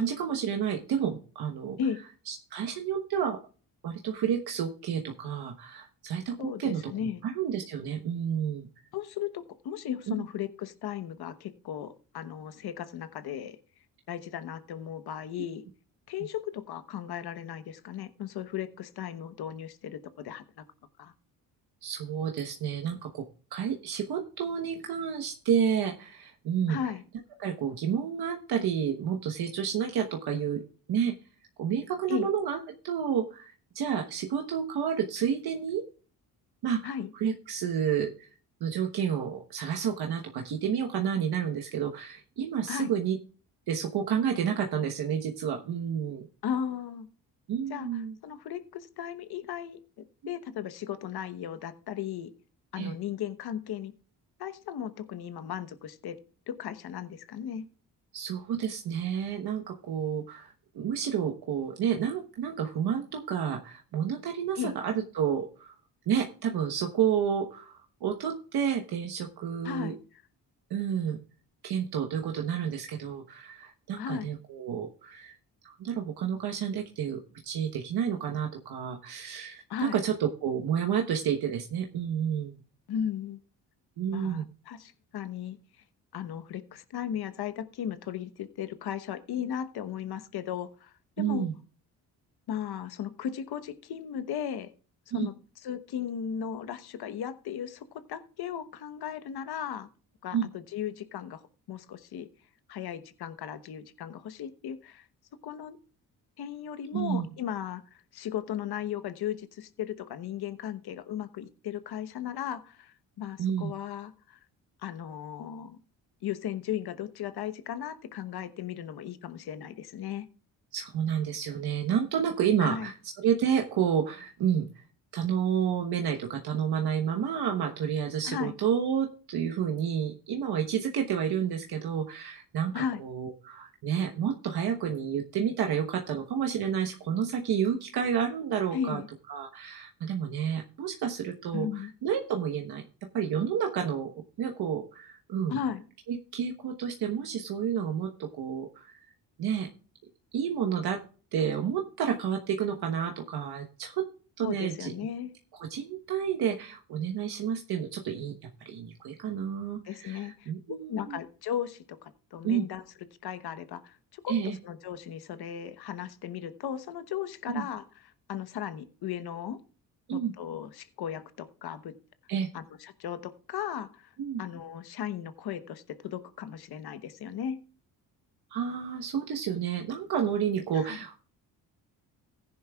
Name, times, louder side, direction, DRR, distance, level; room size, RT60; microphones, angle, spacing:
voice 1, 0.0-1.8 2.3-3.4 3.8-6.9 7.2-8.7 10.1-10.2 21.8-23.2 23.5-26.8 27.4-30.6 30.9-31.1 31.6-35.8 36.6-38.3 38.6-43.2 43.7-46.3 47.5-48.1 52.8-52.9 58.1-65.7 66.1-70.0 70.7-71.2 71.6-75.4 75.6-82.6 84.0-84.4 91.2-91.5 95.1-95.3 100.3-100.5 106.9-107.3 113.4-113.7 120.7-124.7 125.1-139.0 139.3-142.8 143.1-144.1 144.4-145.6 146.1-149.0 149.4-149.7 150.3-151.0 151.3-154.1 154.4-154.9 155.6-161.2 162.4-162.7 164.3-164.6 167.5-167.6 170.1-170.3 172.3-172.5 174.2-174.4 178.5-181.2, right 8 dB, 65° right, 3 dB, 1.2 m, -30 dB
voice 2, 6.4-7.2 8.9-13.6 14.1-15.6 16.1-20.6 21.0-21.1 26.7-27.0 32.1-32.3 36.8-37.1 42.7-42.9 46.4-47.1 47.7-49.8 50.3-52.3 52.7-53.9 54.4-56.2 56.5-57.6 64.6-64.8 69.6-70.0 74.0-74.3 79.7-80.0 82.9-83.4 84.1-85.6 86.1-91.5 92.5-94.7 95.1-95.3 95.6-99.9 100.2-101.4 101.7-102.3 102.7-105.1 105.4-105.8 106.4-114.4 114.8-115.8 116.2-120.3 122.6-122.9 128.3-128.5 132.7-133.0 138.7-139.1 141.5-141.9 145.5-145.8 154.4-155.3 159.8-162.8 163.2-169.6 170.1-171.9 172.5-174.1 174.4-177.6 180.7-181.0, left 9 dB, 65° left, 12 dB, 1.1 m, -36 dB
15.5 x 10.5 x 2.3 m, 0.39 s
cardioid pair, 75°, 40 cm